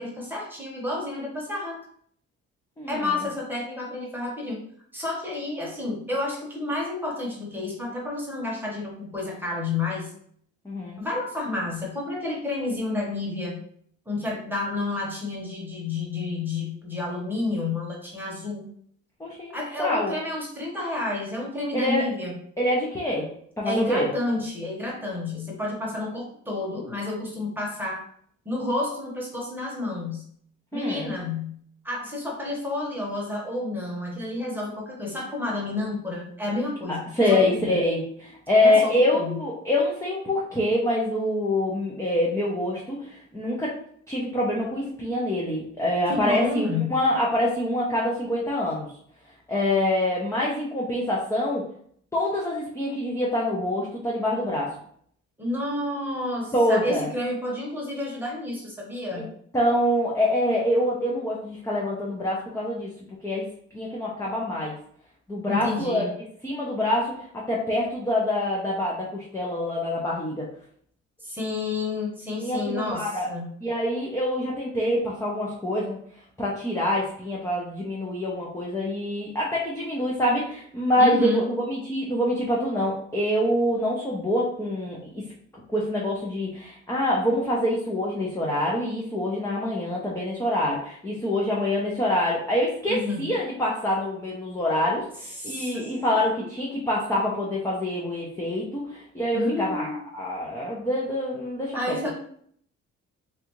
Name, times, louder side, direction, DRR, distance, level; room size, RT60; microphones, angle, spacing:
voice 1, 0.0-1.8 2.9-4.6 4.9-10.1 11.0-13.6 14.1-18.7 19.5-22.4 23.6-28.0 28.4-30.2 30.7-31.6 31.8-37.8 38.6-39.4 46.1-47.0 55.4-59.3 65.5-66.1 71.2-73.5 81.0-81.4 92.9-93.3 95.4-95.9 96.4-96.5 99.3-100.0 101.7-102.1, left 2 dB, 5° right, -2 dB, 1.2 m, -30 dB
voice 2, 2.8-3.1 10.6-11.0 19.2-20.1 21.7-22.1 22.6-24.1 30.7-31.1 36.9-43.7 44.1-48.9 49.5-51.6 52.1-54.7 56.5-57.1 59.1-59.2 59.5-62.9 63.2-63.4 63.7-64.8 65.3-66.1 66.4-70.4 72.4-73.3 73.6-76.0 76.4-85.2 85.7-101.8 102.0-102.1, left 1 dB, 10° left, -5 dB, 0.7 m, -25 dB
3.3 x 2.5 x 3.0 m, 0.62 s
cardioid pair, 90°, 30 cm